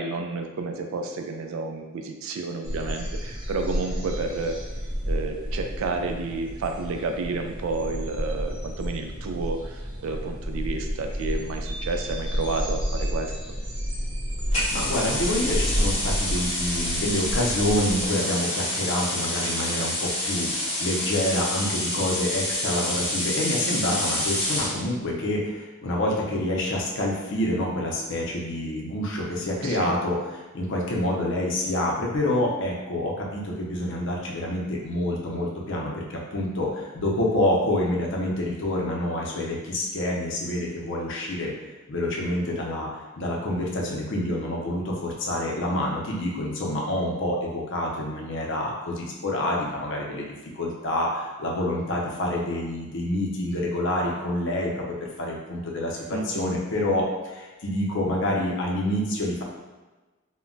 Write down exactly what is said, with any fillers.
non come se fosse, che ne so, un'inquisizione ovviamente, però comunque per eh, cercare di farle capire un po' il, eh, quantomeno il tuo eh, punto di vista. Ti è mai successo? Hai mai provato a fare questo? Ma guarda, devo dire ci sono state delle occasioni in cui abbiamo chiacchierato magari in maniera un po' più leggera anche di cose extra lavorative e mi è sembrata una persona comunque che una volta che riesce a scalfire, no, quella specie di guscio che si è creato, in qualche modo lei si apre, però ecco, ho capito che bisogna andarci veramente molto molto piano perché appunto dopo poco immediatamente ritornano ai suoi vecchi schemi e si vede che vuole uscire velocemente dalla, dalla conversazione, quindi io non ho voluto forzare la mano, ti dico, insomma, ho un po' evocato in maniera così sporadica magari delle difficoltà, la volontà di fare dei, dei meeting regolari con lei proprio per fare il punto della situazione, però ti dico magari all'inizio di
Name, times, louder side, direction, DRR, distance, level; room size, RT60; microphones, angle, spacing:
voice 1, 0.0-4.6 5.1-13.3 23.7-24.0 29.6-30.0 56.1-56.6, right 3 dB, 80° right, 4 dB, 0.3 m, -31 dB
sound 1, 2.6-18.1, equal, 25° right, 0.6 m, -31 dB
sound 2, 14.5-24.8, left 1 dB, 30° left, 0.8 m, -28 dB
voice 2, 14.7-41.5 41.9-54.8 55.2-59.4, left 1 dB, 60° left, -2 dB, 0.6 m, -27 dB
2.2 x 2.1 x 3.7 m, 1.2 s
head